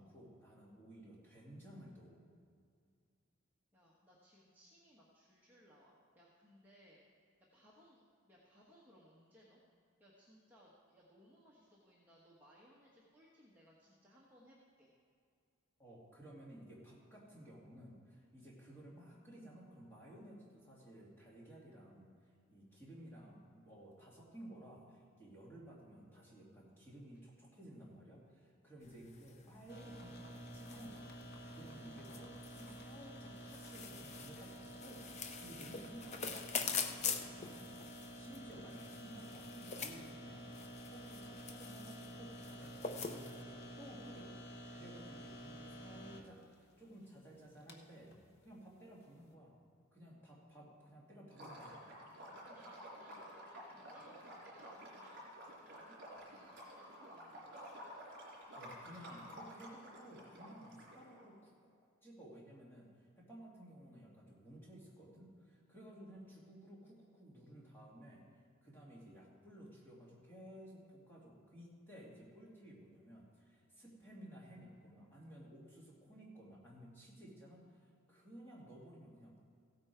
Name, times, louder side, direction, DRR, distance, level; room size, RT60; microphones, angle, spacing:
voice 1, 0.0-2.2 15.8-31.1 31.5-44.3 44.7-48.1 48.4-49.6 49.9-51.8 58.5-61.6 62.0-68.2 68.6-79.5, right 1 dB, 10° left, -5 dB, 2.4 m, -56 dB
voice 2, 3.7-7.0 7.5-9.6 10.0-14.9 52.2-57.6 65.7-65.9, equal, 10° right, -7 dB, 1.3 m, -65 dB
sound 1, 28.8-43.4, left 5 dB, 30° left, 0.5 m, -46 dB
sound 2, 29.7-49.3, equal, 50° left, 1.1 m, -51 dB
Liquid, 51.3-61.2, equal, 50° right, 3.5 m, -52 dB
16.0 x 8.7 x 4.5 m, 2.2 s
head